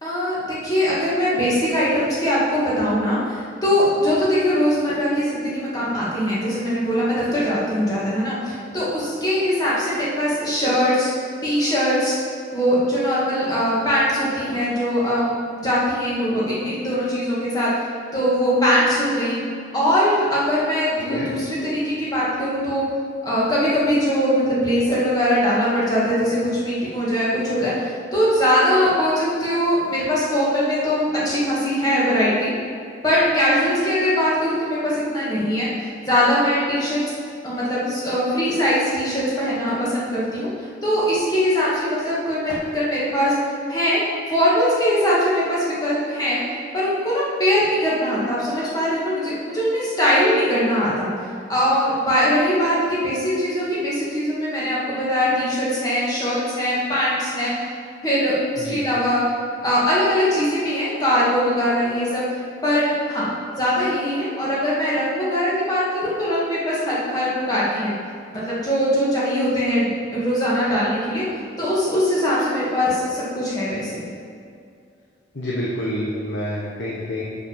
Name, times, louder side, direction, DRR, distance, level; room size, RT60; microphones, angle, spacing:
voice 1, 0.0-11.1 11.4-12.2 12.5-15.3 15.6-17.7 18.1-19.4 19.7-22.8 23.2-32.5 33.0-35.7 36.0-37.0 37.4-40.5 40.8-43.3 43.7-44.0 44.3-46.4 46.7-51.1 51.5-57.5 58.0-59.2 59.6-62.2 62.6-63.3 63.6-68.0 68.3-71.2 71.6-74.0, equal, 20° left, -8 dB, 2.1 m, -21 dB
voice 2, 75.3-77.2, equal, 80° left, -5 dB, 1.1 m, -27 dB
7.1 x 6.9 x 5.7 m, 2.3 s
head